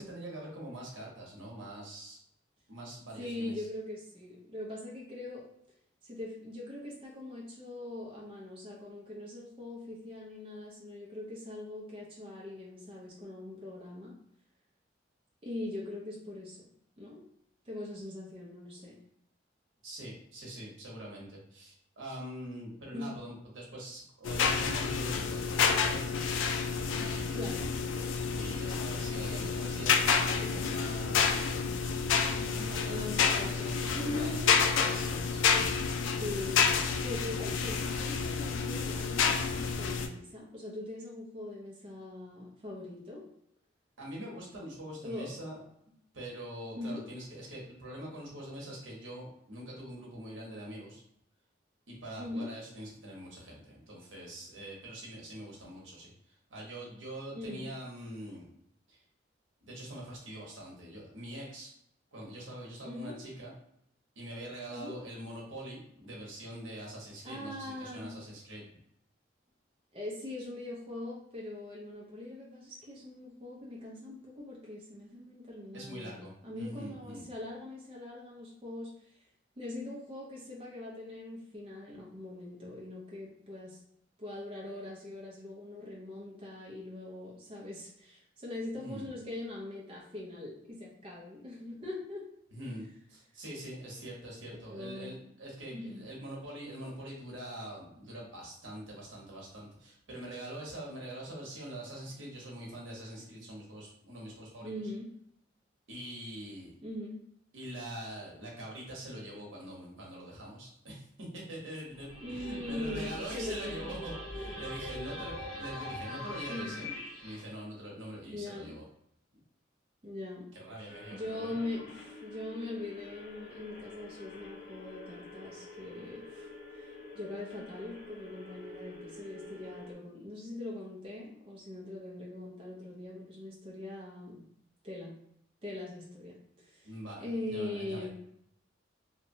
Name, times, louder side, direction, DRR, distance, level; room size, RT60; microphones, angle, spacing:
voice 1, 0.0-2.2 2.7-3.7 19.8-26.3 26.9-27.6 28.3-31.5 32.3-33.0 33.3-35.8 44.0-45.6 46.1-51.0 51.9-58.5 58.9-59.0 59.6-61.7 62.1-63.5 64.2-68.8 75.7-77.2 88.8-89.1 92.5-104.9 105.9-106.7 107.5-118.8 120.5-121.5 136.8-138.1, right 1 dB, 85° right, -3 dB, 0.9 m, -44 dB
voice 2, 3.2-5.4 6.0-14.1 15.4-16.6 17.0-17.2 17.6-18.9 22.9-23.2 27.3-27.7 30.5-30.8 32.9-34.6 36.2-43.2 45.0-45.4 46.7-47.0 52.2-52.5 57.3-57.7 62.8-63.1 64.7-64.9 67.2-68.1 69.9-78.9 79.6-83.8 84.2-92.2 94.7-95.2 95.7-96.1 104.6-105.1 106.8-107.2 112.2-114.0 116.5-116.8 118.3-118.8 120.0-120.5 120.8-126.9 127.1-134.4 134.8-135.1 135.6-136.9 137.2-138.1, left 2 dB, 30° right, -4 dB, 0.5 m, -41 dB
sound 1, 24.2-40.1, left 6 dB, 80° left, 0.3 m, -29 dB
sound 2, 111.9-117.4, left 1 dB, 25° left, 1.0 m, -42 dB
sound 3, 120.9-129.9, left 3 dB, 55° left, 0.6 m, -48 dB
2.7 x 2.1 x 2.6 m, 0.73 s
head